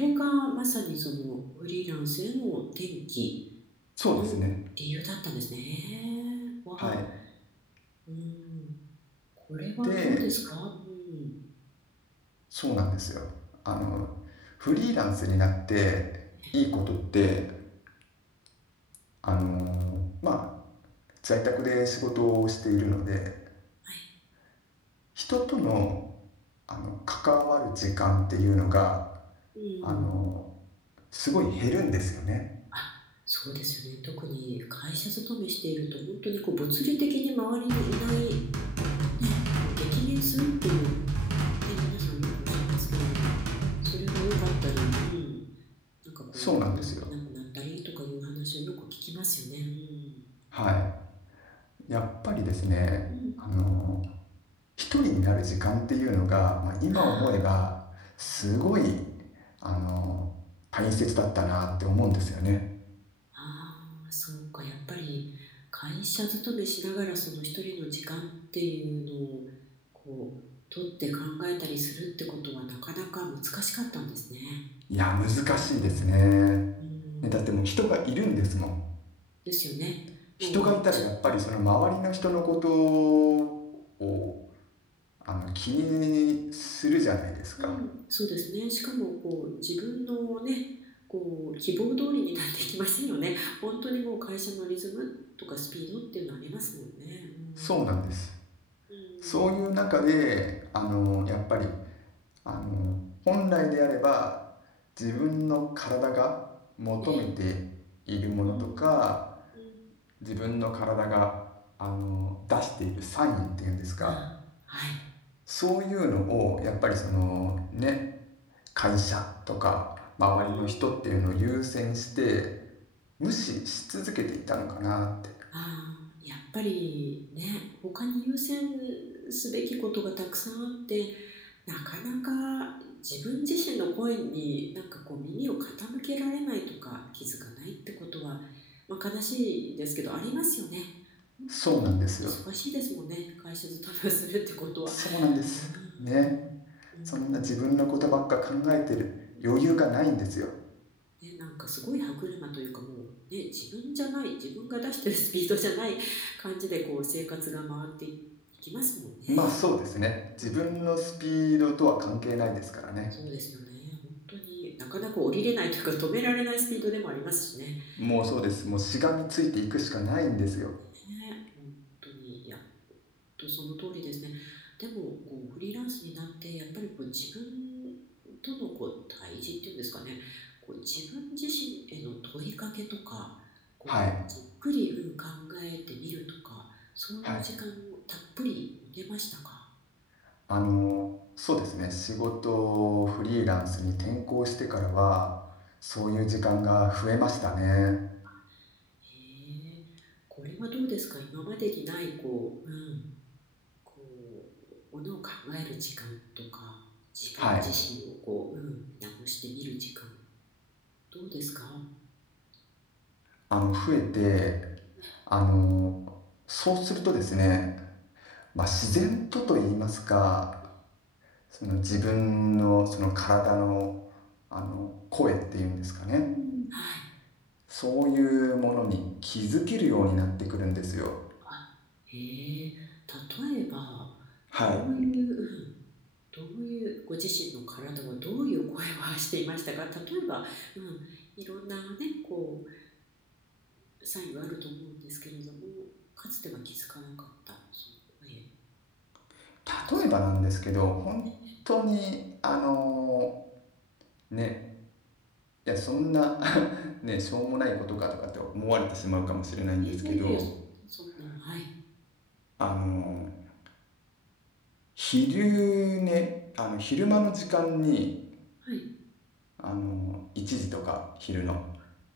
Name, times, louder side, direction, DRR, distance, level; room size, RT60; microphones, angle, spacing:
voice 1, 0.0-3.3 4.2-4.4 4.8-7.2 8.1-8.7 9.5-11.3 16.4-16.5 23.8-24.1 29.5-30.1 32.7-32.9 33.3-38.4 39.2-39.4 39.6-40.9 41.7-45.4 46.0-50.2 53.1-53.3 56.9-57.4 58.2-58.7 63.3-69.4 70.0-70.3 70.7-74.6 75.5-76.0 76.8-77.5 79.5-80.0 80.4-81.0 87.6-95.1 95.4-97.9 98.9-99.6 107.0-107.2 108.4-109.0 109.5-109.8 114.0-114.3 114.7-115.0 120.4-120.9 125.5-140.9 141.4-141.9 142.2-145.3 145.5-146.5 146.9-147.8 149.3-149.6 151.2-158.1 158.6-159.6 160.4-161.2 163.1-168.1 168.4-168.8 171.0-171.7 172.0-172.6 173.4-177.9 178.2-183.3 183.8-184.1 184.6-188.6 188.9-189.6 198.5-198.7 199.0-199.8 200.3-203.0 204.0-204.4 204.9-206.8 207.1-210.2 211.1-211.8 215.0-215.1 226.2-227.0 231.4-231.6 232.1-234.1 234.6-235.7 236.3-242.8 244.0-245.8 246.2-247.1 247.5-247.8 248.2-248.4 249.7-249.8 259.8-260.5 260.9-261.7 268.6-268.8, right 1 dB, 15° right, 0 dB, 0.6 m, -35 dB
voice 2, 4.0-4.5 6.8-7.0 9.8-10.2 12.5-13.3 13.6-14.1 14.4-16.0 16.5-17.4 19.2-20.5 21.2-23.3 25.2-25.9 26.7-29.0 29.8-30.4 31.1-32.4 46.3-47.1 50.5-50.8 51.4-51.6 51.9-53.0 53.4-54.0 54.8-57.7 58.0-59.0 59.4-60.2 60.7-62.6 74.9-76.6 77.2-78.7 80.4-83.5 84.0-84.3 85.2-87.8 97.6-98.3 99.2-101.7 102.5-103.0 103.3-104.3 105.0-106.3 106.8-107.6 108.1-109.2 110.2-111.3 111.8-114.2 115.5-118.0 118.8-122.5 123.2-125.1 141.5-142.3 144.9-145.7 146.0-146.3 147.1-149.1 149.4-150.5 159.3-163.1 168.0-170.7 183.9-184.1 187.2-187.4 190.5-191.0 191.4-195.3 195.8-198.0 207.4-207.6 213.5-214.5 215.0-215.9 216.5-217.7 218.2-220.5 221.6-223.9 224.5-226.3 227.7-231.1 234.5-234.8 249.7-251.3 251.7-252.2 252.4-253.3 254.3-254.5 255.7-259.9 260.2-260.4 262.6-263.3 265.0-266.3 266.5-268.1 269.6-270.2 270.5-271.6, left 3 dB, 55° left, 5 dB, 0.5 m, -27 dB
sound 1, 37.7-45.1, right 3 dB, 90° right, 0.6 m, -29 dB
3.5 x 3.1 x 2.9 m, 0.76 s
head